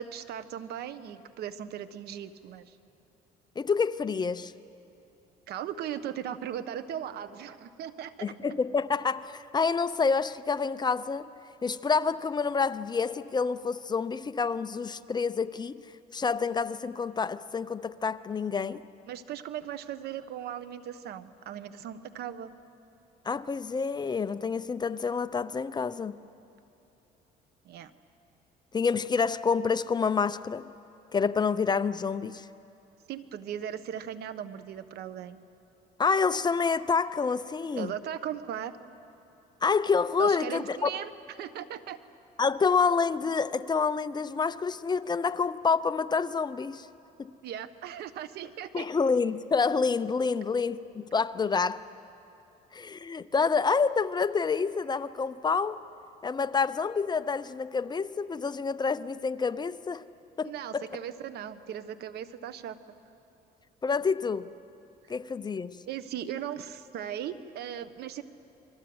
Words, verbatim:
testar também e que pudesse não ter atingido, mas... E tu o que é que farias? Calma que eu estou a tentar perguntar ao teu lado. Ah, eu não sei, eu acho que ficava em casa. Eu esperava que o meu namorado viesse e que ele não fosse zombie. Ficávamos os três aqui, fechados em casa sem, conta sem contactar com ninguém. Mas depois como é que vais fazer com a alimentação? A alimentação acaba. Ah, pois é, eu não tenho assim tantos enlatados em casa. Yeah. Tínhamos que ir às compras com uma máscara, que era para não virarmos zombies. Sim, podias era ser arranhada ou mordida por alguém. Ah, eles também atacam assim? Eles atacam, claro. Ai, que horror! Eles querem comer. Então, além de, então, além das máscaras, tinha que andar com um pau para matar zombies. Yeah. Lindo, lindo, lindo, lindo. Estou a adorar. Estou a adorar. Ai, então pronto, era isso. Andava com um pau a matar zombies, a dar-lhes na cabeça, depois eles vinham atrás de mim sem cabeça. Não, sem cabeça não. Tiras a cabeça, está chata. Pronto, e tu? O que é que fazias? É assim, eu não sei, uh, mas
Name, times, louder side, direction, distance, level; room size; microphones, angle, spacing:
voice 1, 0.0-2.8 5.5-8.3 19.1-22.5 27.6-27.9 33.1-35.4 37.7-38.7 40.2-41.1 41.4-42.0 47.4-48.9 60.4-62.8 65.9-68.2, right 10 dB, 70° right, 1.2 m, -38 dB
voice 2, 3.6-4.5 8.2-11.3 11.6-15.8 16.1-18.8 23.2-26.1 28.7-30.7 31.1-32.5 36.0-37.9 39.6-41.0 42.4-46.9 47.2-47.3 48.7-51.8 52.7-55.8 56.2-60.0 60.4-60.9 63.8-64.5 65.1-65.8, left 5 dB, 25° left, 0.6 m, -28 dB
29.0 x 22.5 x 7.9 m
cardioid pair, 110°, 17 cm